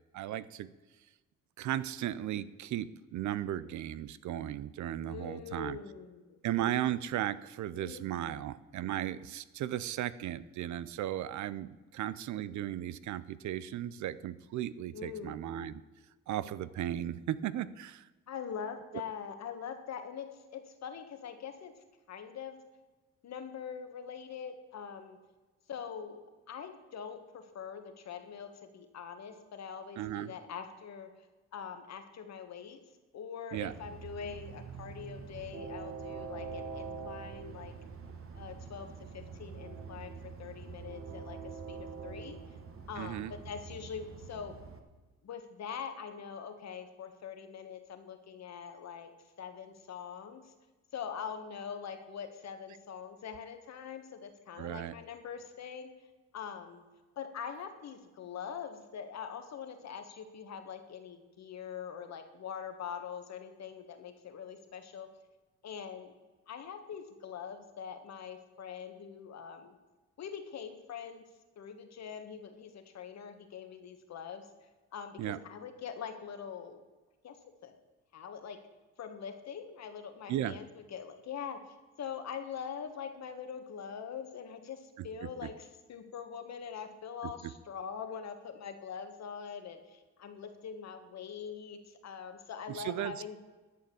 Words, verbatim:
I like to constantly keep number games going during the whole time. Mm. Am I on track for this mile? Am I s- to the second? You know, and so I'm constantly doing these computations that completely takes my Mm. mind off of the pain. I love that. I love that. And it's it's funny because I guess it's kind of number related. Um, so I don't prefer the treadmill to be honest, but I always do Uh-huh. that after um after my weights, or Yeah. if I'm doing a cardio day, I'll do like an incline, like a twelve to fifteen incline for thirty minutes at like a speed of three. Um, but hmm that's usually so with that, I know, okay, for thirty minutes, I'm looking at like seven songs. So I'll know like what seven songs ahead of time. So that's kind of like Right. my numbers thing. Um, but I have these gloves that I also wanted to ask you if you have like any gear or like water bottles or anything that makes it really special. And I have these gloves that my friend who um we became friends through the gym. He was he's a trainer. He gave me these gloves um because Yeah. I would get like little I guess it's a pallet like from lifting. My little my Yeah. hands would get like yeah. So I love like my little gloves and I just feel like superwoman and I feel all strong when I put my gloves on and I'm lifting my weights. Um so I So love that's having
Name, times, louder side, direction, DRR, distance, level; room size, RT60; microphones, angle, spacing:
voice 1, 0.1-0.7 1.6-5.8 6.4-15.8 16.3-18.1 18.9-19.0 30.0-30.3 33.5-33.7 43.0-43.3 54.6-54.9 75.2-75.4 80.3-80.6 85.0-85.1 92.7-93.2, right 12 dB, 70° right, 17 dB, 0.6 m, -36 dB
voice 2, 5.0-6.4 7.7-8.4 14.9-15.4 18.3-21.7 22.1-22.6 23.2-25.2 25.7-31.1 31.5-32.8 33.1-37.7 38.3-41.4 41.7-42.4 42.9-44.6 45.2-49.1 49.4-50.4 50.9-55.9 56.3-56.8 57.1-65.1 65.6-66.1 66.5-69.7 70.2-71.2 71.6-74.5 74.9-76.8 77.2-77.3 77.6-77.8 78.1-78.6 79.0-81.6 82.0-93.4, left 7 dB, 60° left, 7 dB, 1.6 m, -43 dB
Train, 33.6-44.8, right 5 dB, 45° right, 1.5 m, -45 dB
11.5 x 6.6 x 7.0 m, 1.2 s
cardioid pair, 90°, 30 cm